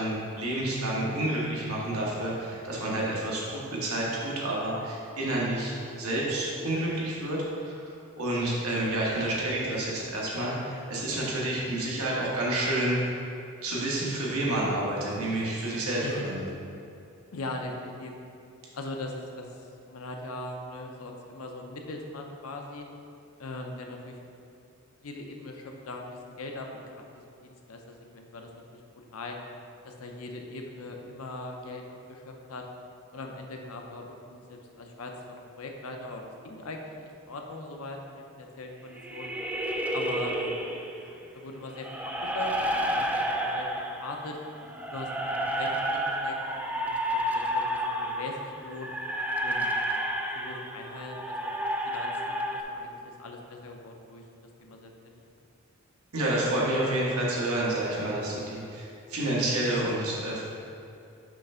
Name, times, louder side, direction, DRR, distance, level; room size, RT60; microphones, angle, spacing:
voice 1, 0.0-13.0 13.6-16.4 56.1-60.4, right 1 dB, 85° right, -5 dB, 1.4 m, -29 dB
voice 2, 15.7-16.4 17.3-18.1 18.7-22.9 23.4-24.2 25.0-28.8 29.1-29.4 29.8-31.8 32.1-32.6 33.1-39.3 39.9-44.4 44.9-46.9 47.3-48.9 49.4-51.5 51.8-54.2 54.6-55.2, left 2 dB, 75° left, 2 dB, 0.7 m, -40 dB
Ghost Opera, 39.0-41.1 41.7-52.6, equal, 5° right, 0.3 m, -31 dB
6.2 x 3.3 x 5.5 m, 2.7 s
head